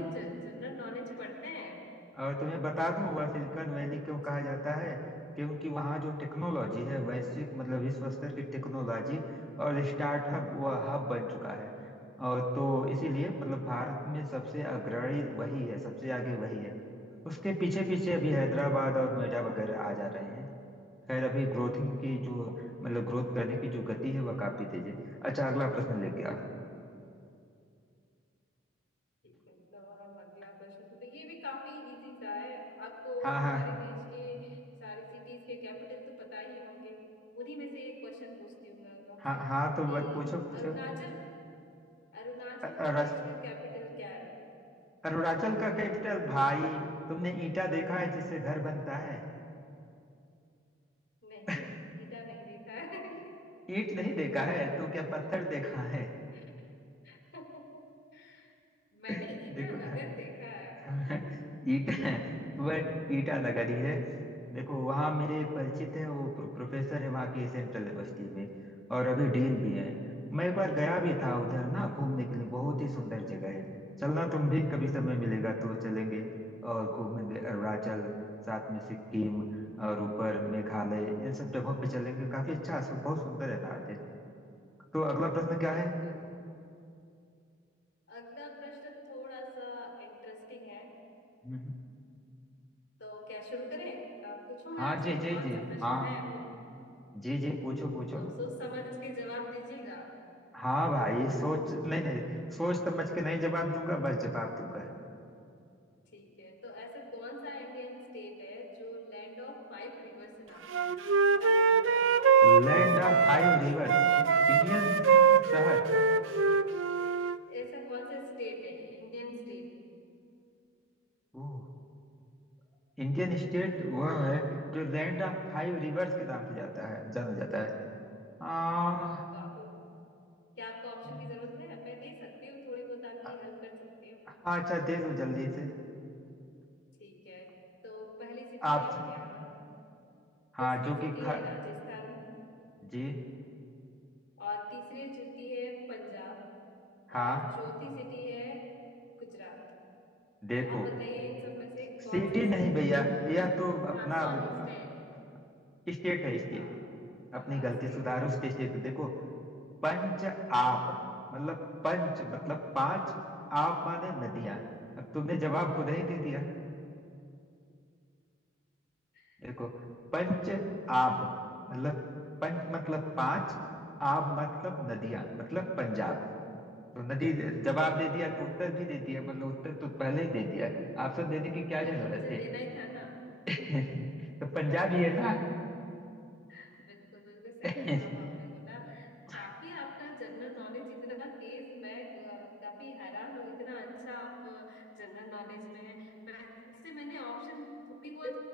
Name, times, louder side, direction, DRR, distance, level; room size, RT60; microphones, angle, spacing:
voice 1, 0.0-1.8 4.3-4.5 29.2-37.0 37.3-39.5 39.9-41.3 42.1-44.4 51.2-53.4 56.3-56.4 57.0-57.8 58.1-58.5 58.9-61.4 85.7-86.2 88.1-91.0 93.0-96.5 98.1-100.2 106.1-110.7 111.3-112.2 115.4-115.5 117.5-119.8 129.0-129.8 130.6-134.3 137.0-137.6 137.8-139.6 140.6-142.3 144.4-146.5 147.1-148.7 149.2-149.7 150.6-152.7 153.9-155.0 156.5-156.8 157.3-158.1 169.1-169.4 181.8-183.2 184.7-185.4 186.5-198.4, left 2 dB, 60° left, 3 dB, 3.0 m, -43 dB
voice 2, 2.2-5.0 5.4-9.3 9.6-11.7 12.2-16.7 17.2-20.5 21.1-22.5 22.8-25.0 25.2-26.4 33.2-33.6 39.2-40.8 42.6-43.1 45.0-46.8 47.1-49.2 51.5-51.6 53.7-56.1 59.1-59.2 59.6-59.9 60.9-61.2 61.6-62.3 62.6-64.0 64.5-68.5 68.9-70.0 70.3-73.6 74.0-76.3 76.6-78.1 78.5-79.5 79.8-84.0 84.9-86.0 91.4-91.7 94.8-96.1 97.1-98.3 100.5-104.9 112.4-114.0 114.5-115.0 115.5-115.9 121.3-121.6 123.0-127.7 128.4-129.2 134.3-135.7 138.6-138.9 140.5-141.4 142.9-143.2 147.1-147.5 150.4-150.9 152.1-154.4 155.9-156.6 157.3-159.2 159.8-161.0 161.3-163.1 163.5-164.6 165.1-166.5 169.4-169.7 170.1-171.3 171.7-172.0 172.4-173.5 174.0-176.2 177.0-182.4 183.5-184.1 184.4-185.5 187.6-188.0 189.3-189.4 198.2-198.4, equal, ahead, -2 dB, 1.9 m, -32 dB
Wind instrument woodwind instrument, 110.7-113.6 113.9-117.4, right 5 dB, 80° right, 0.6 m, -24 dB
24.5 x 22.5 x 5.4 m, 2.5 s
head